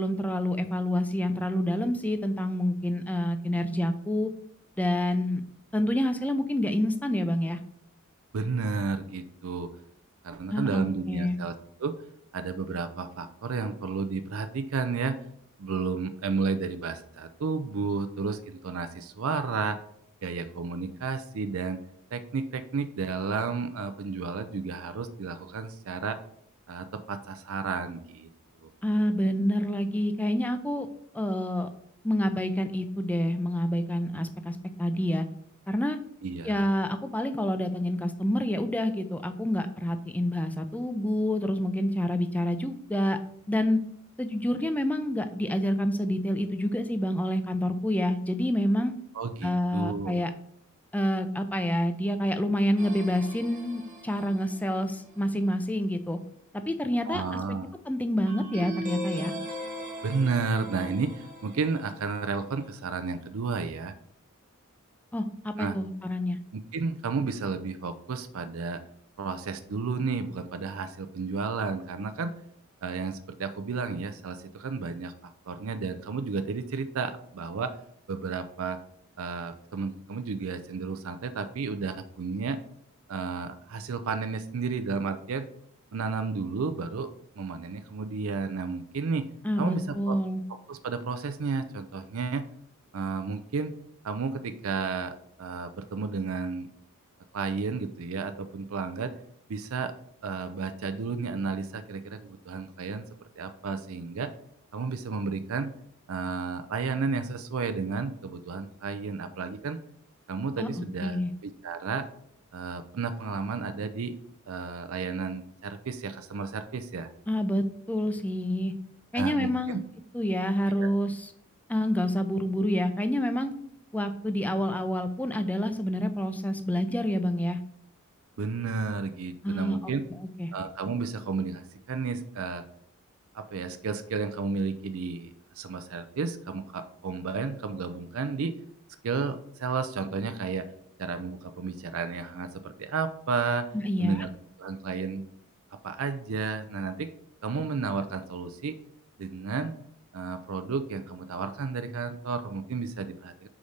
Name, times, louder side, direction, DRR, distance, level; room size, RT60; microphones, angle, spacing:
voice 1, 0.0-4.3 4.8-5.4 5.7-7.6 10.5-11.4 28.8-30.9 31.1-31.7 32.0-35.2 35.7-36.0 36.4-43.2 43.5-43.8 44.2-48.9 49.4-50.3 50.9-56.2 56.7-57.2 57.5-57.6 57.9-59.3 65.1-66.4 89.4-90.4 110.6-111.3 117.3-118.7 119.1-119.8 120.1-121.3 121.7-123.5 123.9-127.6 129.4-129.9 130.4-130.5 143.7-144.3, left 1 dB, 5° left, 8 dB, 0.4 m, -28 dB
voice 2, 8.3-9.7 10.2-11.5 11.8-12.0 12.3-15.2 15.6-19.8 20.2-21.8 22.1-26.2 26.7-28.3 28.6-28.7 36.2-36.7 49.1-50.2 57.1-57.7 60.0-63.9 65.6-65.8 66.5-68.8 69.2-72.3 72.8-75.1 75.5-77.7 78.1-78.8 79.2-82.6 83.1-85.5 85.9-87.1 87.4-89.3 89.6-90.2 90.7-92.4 92.9-93.7 94.0-96.7 97.3-99.1 99.5-99.9 100.2-103.1 103.4-104.3 104.7-105.7 106.1-109.8 110.3-112.1 112.5-114.1 114.5-117.1 119.1-119.8 120.7-120.9 128.4-130.0 130.5-132.6 133.3-135.3 135.6-138.5 139.0-140.7 141.0-143.7 144.0-144.3 144.6-145.3 145.8-147.1 147.4-148.8 149.2-149.8 150.1-153.5, right 4 dB, 70° right, 10 dB, 0.5 m, -32 dB
sound 1, 52.8-55.1 58.3-62.7, right 1 dB, 35° right, 1.2 m, -39 dB
4.9 x 4.1 x 5.1 m, 0.67 s
head